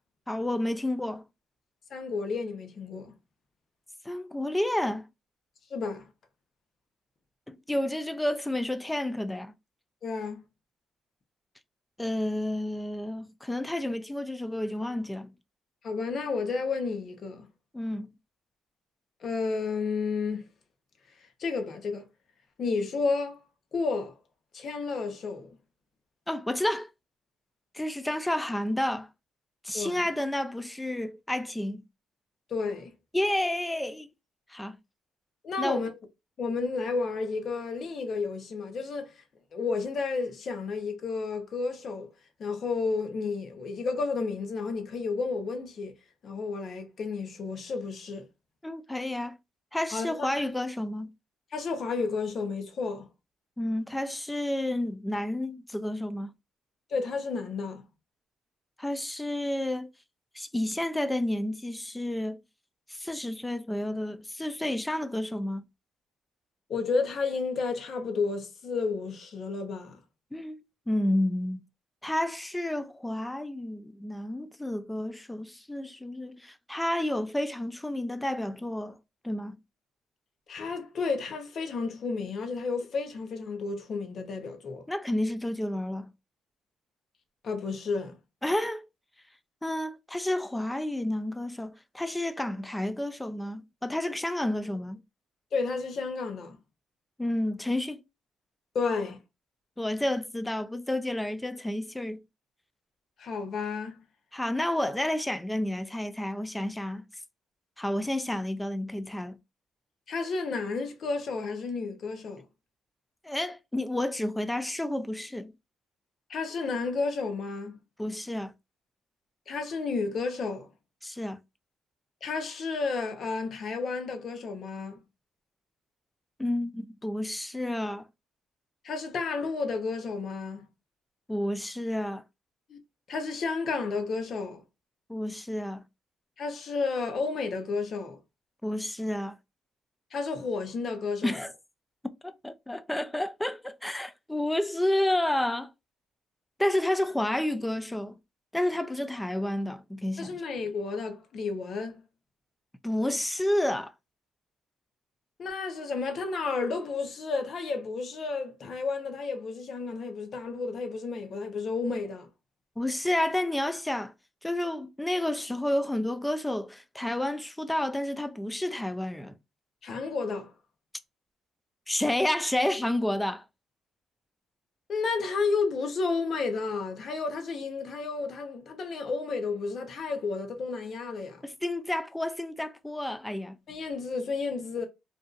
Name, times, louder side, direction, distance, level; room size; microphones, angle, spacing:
voice 1, 0.3-1.2 4.1-5.0 7.5-9.5 12.0-15.3 17.7-18.1 26.3-26.9 27.7-29.1 29.6-31.8 33.1-34.1 34.5-34.8 35.6-35.8 48.6-49.4 49.7-51.1 53.6-56.3 58.8-59.9 60.3-62.4 62.9-65.6 70.3-71.6 72.0-79.0 79.2-79.6 84.9-86.1 88.4-88.8 89.6-95.0 97.2-98.0 99.8-102.2 104.3-107.1 107.8-109.4 113.2-115.5 118.0-118.5 121.0-121.4 126.4-128.1 131.3-132.2 135.1-135.8 138.6-139.4 141.2-141.5 142.2-145.7 146.6-148.2 148.5-150.4 152.8-153.9 162.8-164.1 164.4-169.3 171.9-173.4 181.4-183.6, left 1 dB, 10° left, 0.3 m, -30 dB
voice 2, 1.9-3.1 5.7-6.1 10.0-10.4 15.8-17.5 19.2-20.5 21.4-22.1 22.6-23.4 23.7-24.1 24.5-25.6 29.7-30.0 32.5-32.9 35.4-35.9 36.4-39.1 39.5-42.1 42.4-45.9 46.2-48.2 49.9-50.3 51.5-53.1 56.9-57.8 66.7-70.0 80.5-84.8 87.4-88.2 95.5-96.6 98.7-99.2 103.2-104.0 110.1-112.4 116.3-117.8 119.5-120.7 122.2-125.0 128.8-130.6 132.7-132.8 133.1-134.6 136.4-138.2 140.1-141.4 150.2-152.0 155.4-162.3 169.8-170.5 174.9-181.4 183.7-184.9, left 4 dB, 55° left, 0.7 m, -31 dB
2.6 x 2.3 x 2.3 m
cardioid pair, 90°, 0 cm